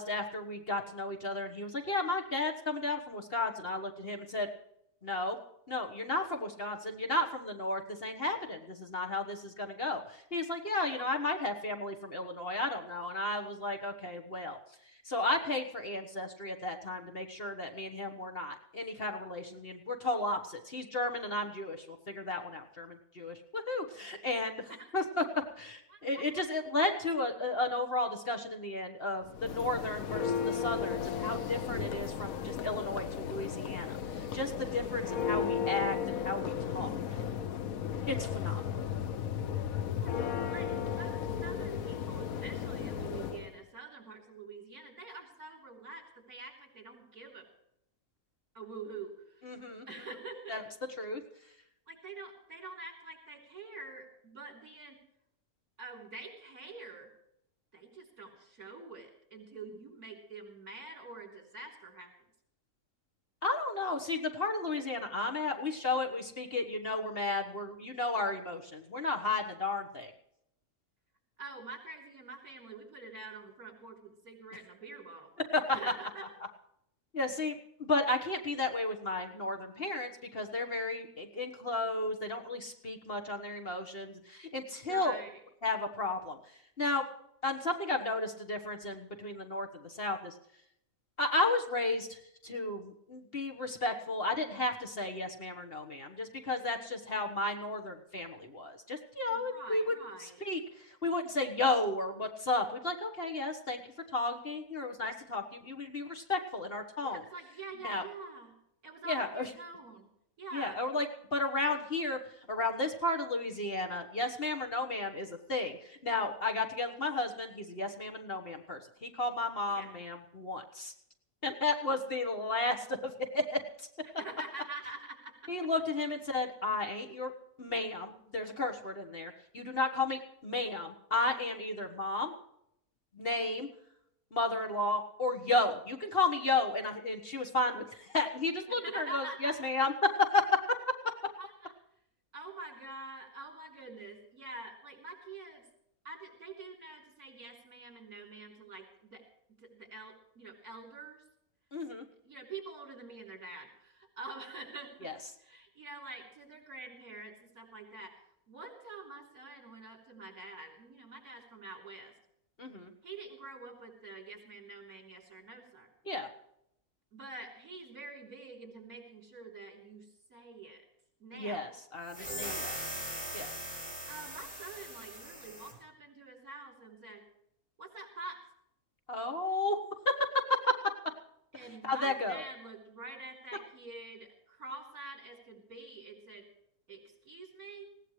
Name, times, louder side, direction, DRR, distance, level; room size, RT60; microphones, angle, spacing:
voice 1, 0.0-4.5 5.0-5.4 5.7-14.6 15.0-25.2 25.6-37.2 38.1-38.6 49.4-49.8 50.5-50.6 51.0-51.2 63.4-70.1 75.5-75.6 77.1-85.2 85.6-87.0 87.4-90.3 91.2-103.8 104.1-107.2 107.8-108.0 109.1-109.5 110.5-111.1 111.3-112.2 112.5-120.9 121.4-123.9 125.5-127.3 127.6-132.3 133.1-133.7 134.3-140.8 151.7-152.0 155.0-155.2 162.6-162.9 166.0-166.3 171.3-172.7 173.3-173.5 179.1-179.8 180.0-180.1 180.7-180.8 181.5-182.4, left 2 dB, 40° left, 3 dB, 1.5 m, -33 dB
voice 2, 25.9-26.4 40.0-40.1 40.5-47.5 48.5-50.6 51.9-55.0 55.8-57.1 57.7-62.1 71.4-75.3 75.7-76.3 84.8-85.4 99.3-100.4 107.0-108.5 108.8-110.1 110.4-110.8 119.7-119.9 124.1-125.5 127.0-127.2 138.7-139.6 141.4-141.7 142.3-145.6 146.0-149.2 149.6-151.2 152.2-162.1 163.0-165.9 167.1-170.8 171.2-171.7 172.2-172.8 174.1-177.2 177.8-178.4 181.5-186.5 186.9-187.9, right 3 dB, 70° right, 2 dB, 4.0 m, -46 dB
Church bell, 29.2-43.5, left 8 dB, 70° left, 1.2 m, -35 dB
sound 1, 172.1-175.8, equal, 5° left, 5.2 m, -40 dB
20.0 x 16.5 x 3.2 m, 0.77 s
omnidirectional pair, 1.6 m